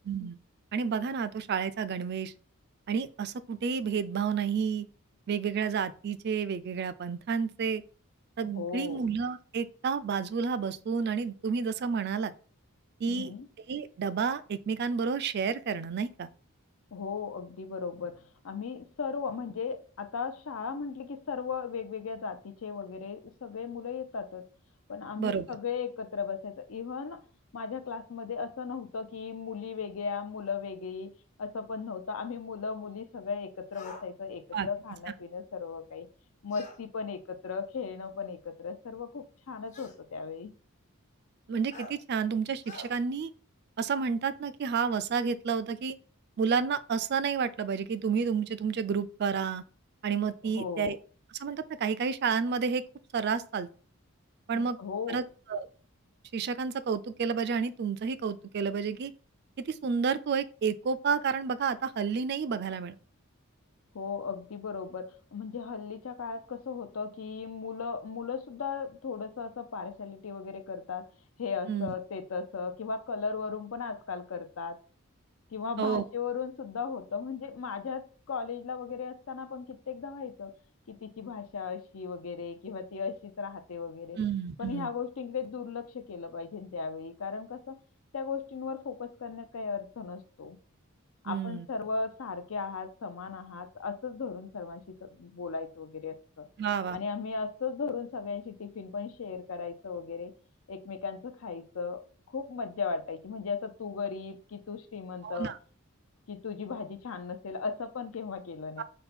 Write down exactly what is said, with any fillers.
हं. आणि बघा ना, तो शाळेचा गणवेश आणि असं कुठेही भेदभाव नाही. वेगवेगळ्या जातीचे, वेगवेगळ्या पंथांचे, सगळी हो. मुलं एका बाजूला बसून आणि तुम्ही जसं म्हणालात, की हं. ते डबा एकमेकांबरोबर शेअर करणं, नाही का? हो, अगदी बरोबर. आम्ही सर्व म्हणजे आता शाळा म्हटली की सर्व वेगवेगळ्या जातीचे वगैरे सगळे मुलं येतातच. पण आम्ही बरोबर. सगळे एकत्र बसायचो. इव्हन माझ्या क्लासमध्ये असं नव्हतं की मुली वेगळ्या, मुलं वेगळी असं पण नव्हतं. आम्ही मुलं-मुली सगळे एकत्र बसायचो. एकत्र अच्छा. खाणं-पिणं सर्व काही. मस्ती पण एकत्र, खेळणं पण एकत्र. सर्व खूप छानच होतं त्यावेळी. म्हणजे किती छान तुमच्या शिक्षकांनी असं म्हणतात ना, की हा वसा घेतला होता, की मुलांना असं नाही वाटलं पाहिजे, की तुम्ही तुमचे तुमचे ग्रुप करा आणि मग ती हो. त्या असं म्हणतात ना, काही-काही शाळांमध्ये हे खूप सर्रास चालतं. पण मग हो. खरंच अ, शिक्षकांचं कौतुक केलं पाहिजे आणि तुमचंही कौतुक केलं पाहिजे, की किती सुंदर तो एक एकोपा कारण बघा आता हल्ली नाही बघायला मिळत. हो, अगदी बरोबर. म्हणजे हल्लीच्या काळात कसं होतं, की मुलं मुलंसुद्धा थोडंसं असं पार्शालिटी वगैरे करतात. हे हं. असं, ते तसं किंवा कलरवरून पण आजकाल करतात किंवा हो. भाषेवरून सुद्धा होतं. म्हणजे माझ्याच कॉलेजला वगैरे असताना पण कित्येकदा व्हायचं, की तिची भाषा अशी वगैरे किंवा ती अशीच राहते वगैरे. हं, पण ह्या हं. गोष्टींकडे दुर्लक्ष केलं पाहिजे त्यावेळी. कारण कसं त्या गोष्टींवर फोकस करण्यात काही अर्थ नसतो. आपण हं. सर्व सारखे आहात, समान आहात, असंच धरून सर्वांशी स बोलायचं वगैरे असतं. वाह! वाह! आणि आम्ही असंच धरून सगळ्यांशी टिफिन पण शेअर करायचं वगैरे, एकमेकांचं खायचं. खूप मज्जा वाटायची. म्हणजे असं तू गरीब, की तू श्रीमंत, हो ना. की तुझी भाजी छान नसेल, असं पण केव्हा केलं नाही.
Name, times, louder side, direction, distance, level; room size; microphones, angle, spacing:
voice 1, 0.0-0.4 0.7-2.3 2.9-4.9 5.3-7.8 8.4-12.3 13.0-13.3 13.7-16.3 25.2-25.5 34.5-34.7 41.5-43.3 43.8-46.0 46.4-49.6 50.0-51.0 51.4-52.8 53.1-53.7 54.5-54.8 55.1-55.2 55.5-55.7 56.3-59.1 59.7-63.0 71.7-71.9 75.8-76.0 84.2-84.9 91.3-91.7 96.6-97.0 105.2-105.6 108.8-108.9, right 6 dB, 50° right, 0.3 m, -30 dB
voice 2, 8.5-9.0 13.1-13.5 16.9-24.5 24.9-27.2 27.5-31.1 31.4-36.1 36.4-40.5 50.4-50.9 54.5-55.2 63.9-71.1 71.4-74.8 75.5-80.5 80.9-84.2 84.6-87.8 88.1-90.6 91.2-96.5 96.9-100.3 100.7-105.5 106.3-108.8, left 5 dB, 70° left, 0.6 m, -36 dB
sound 1, 33.7-34.1 36.5-36.8 38.1-38.2 39.7-40.0 41.7-42.0 42.6-42.9, left 2 dB, 35° left, 0.7 m, -45 dB
5.4 x 2.2 x 4.2 m
head